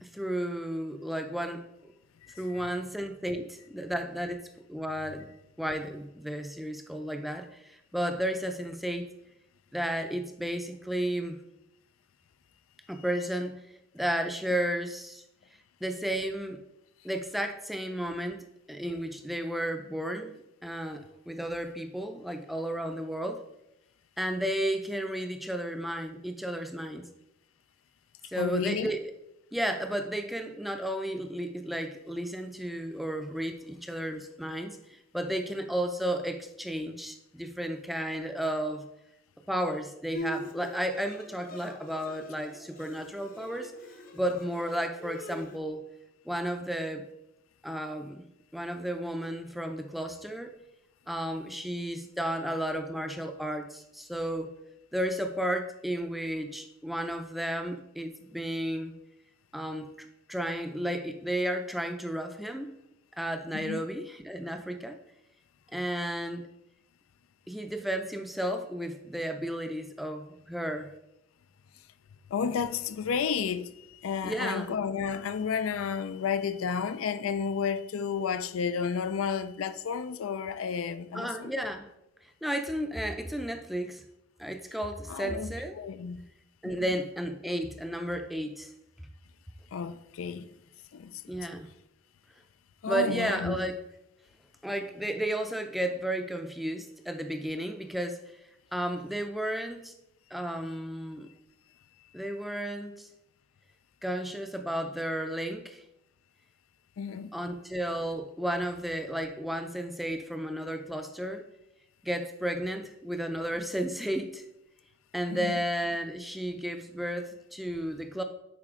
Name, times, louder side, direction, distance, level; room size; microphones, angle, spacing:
voice 1, 0.0-1.6 2.4-4.4 4.7-5.3 5.6-9.1 9.7-11.4 12.9-13.6 13.9-15.2 15.8-16.6 17.0-20.3 20.6-23.4 24.2-27.1 28.3-29.1 29.5-38.8 39.5-43.7 44.1-45.8 46.2-47.0 47.6-48.3 48.5-50.5 51.1-54.5 54.9-59.0 59.5-62.7 63.1-65.0 65.7-66.4 67.5-70.9 74.2-74.7 81.1-81.9 82.2-84.0 84.4-85.7 86.6-88.7 91.3-91.7 92.9-93.8 94.6-98.2 98.7-99.9 100.3-101.3 102.1-103.1 104.0-105.8 107.3-111.4 112.0-114.4 115.1-118.2, right 1 dB, ahead, 0.4 m, -33 dB
voice 2, 2.2-2.6 28.3-28.9 63.5-63.8 72.3-81.6 85.1-86.3 86.7-86.9 89.7-90.5 90.9-91.2 92.8-93.6 107.0-107.3 115.3-115.5, left 6 dB, 90° left, 0.4 m, -32 dB
Bowed string instrument, 40.1-45.6, equal, 40° left, 0.7 m, -42 dB
9.6 x 4.2 x 3.7 m
head